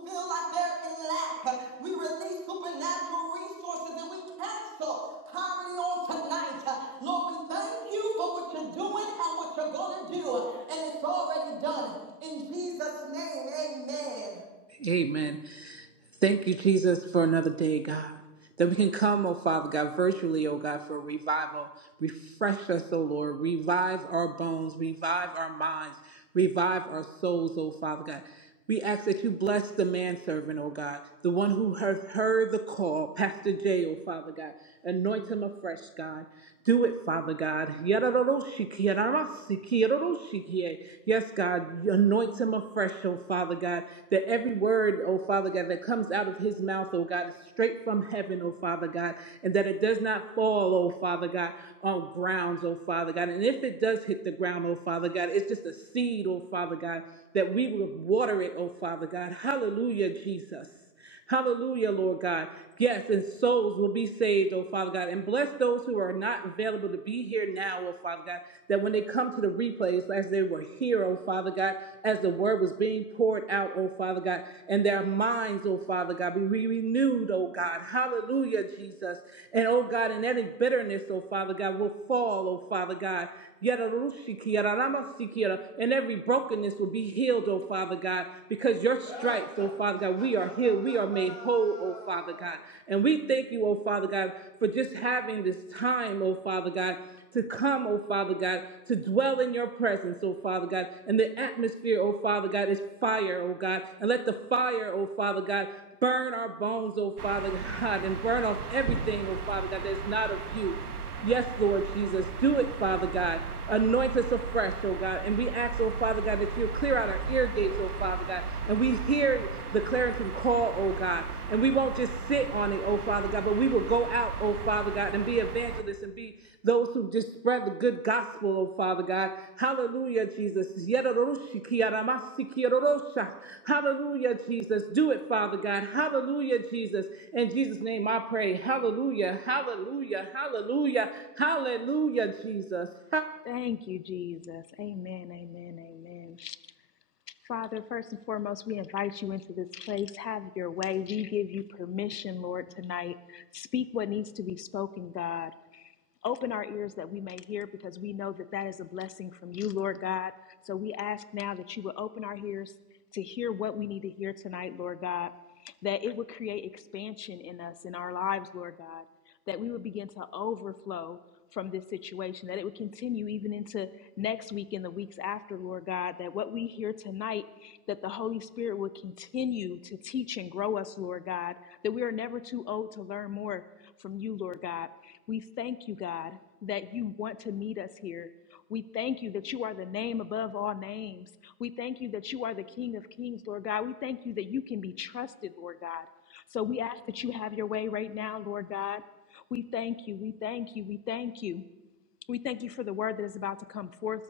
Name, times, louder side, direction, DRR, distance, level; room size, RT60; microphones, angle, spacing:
voice 1, 0.0-5.0 5.3-11.9 12.2-14.4, right 3 dB, 10° right, 0 dB, 1.8 m, -33 dB
voice 2, 14.8-15.9 16.2-18.2 18.6-57.0 57.3-60.7 61.0-71.7 72.0-88.2 88.5-97.0 97.3-98.6 98.9-110.8 111.2-113.4 113.7-126.3 126.6-143.2, right 5 dB, 45° right, 9 dB, 0.5 m, -28 dB
sound 1, 89.0-92.5, left 2 dB, 5° left, 0.6 m, -43 dB
sound 2, 107.2-125.8, right 5 dB, 60° right, 1.4 m, -35 dB
voice 3, 143.4-146.6 147.4-155.9 156.2-160.3 160.6-162.7 163.1-165.3 165.6-169.0 169.5-171.2 171.5-183.6 184.0-199.0 199.3-201.6 202.3-204.2, left 9 dB, 70° left, 15 dB, 0.8 m, -35 dB
27.0 x 12.5 x 2.8 m, 1.1 s
hypercardioid pair, 170°, 50 cm